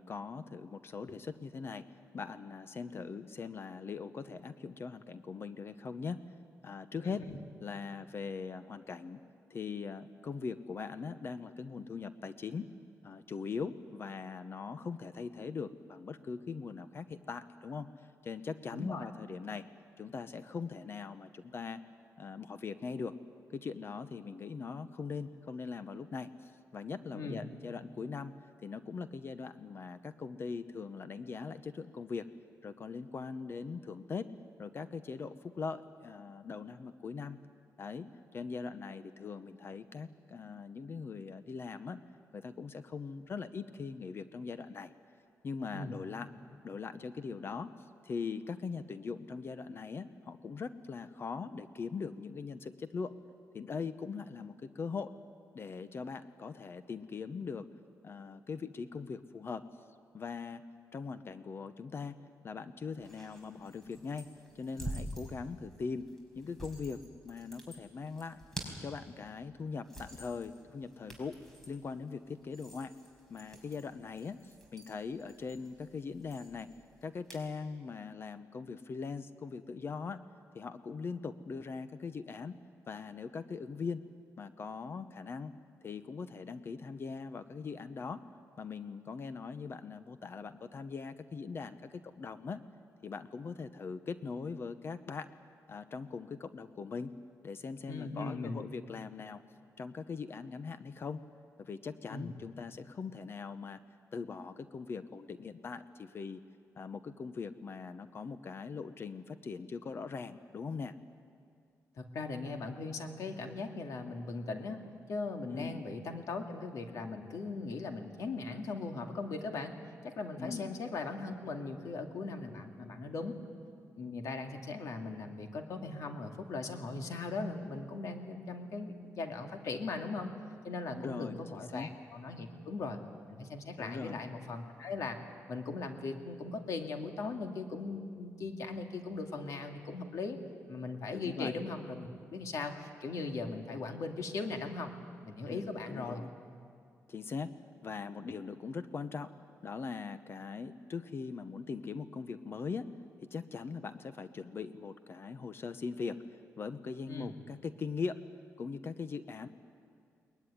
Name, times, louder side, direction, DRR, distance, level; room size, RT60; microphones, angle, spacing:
voice 1, 0.0-1.9 2.1-6.2 6.6-7.3 7.6-9.2 9.5-12.7 13.0-17.9 18.2-19.7 20.0-21.8 22.2-23.2 23.5-28.3 28.6-32.3 32.6-34.3 34.6-37.4 37.8-38.1 38.3-42.0 42.3-44.9 45.4-46.3 46.6-47.7 48.0-53.2 53.5-55.2 55.5-57.7 58.0-59.7 60.1-60.6 60.9-62.2 62.4-68.4 68.8-71.4 71.7-72.9 73.3-76.7 77.0-80.2 80.5-82.5 82.9-84.0 84.4-85.5 85.8-88.2 88.6-92.6 93.0-95.3 95.7-97.1 97.4-99.4 99.8-101.2 101.6-103.8 104.1-106.4 106.8-111.0 115.5-115.8 120.4-120.7 130.9-131.9 133.8-134.2 141.1-141.5 145.5-146.3 147.1-149.3 149.6-159.5, left 5 dB, 45° left, 11 dB, 0.8 m, -41 dB
voice 2, 7.0-7.4 18.7-19.1 27.1-27.4 45.7-46.0 97.9-98.6 102.1-102.3 112.0-114.8 115.1-119.7 120.0-123.3 124.0-130.3 130.6-133.0 133.3-135.2 135.5-140.4 140.7-144.9 145.2-146.2 157.1-157.4, left 3 dB, 70° left, 4 dB, 2.2 m, -39 dB
sound 1, 62.9-77.5, right 1 dB, 5° left, 5.0 m, -49 dB
21.5 x 21.0 x 10.0 m, 2.3 s
wide cardioid pair, 140°, 6 cm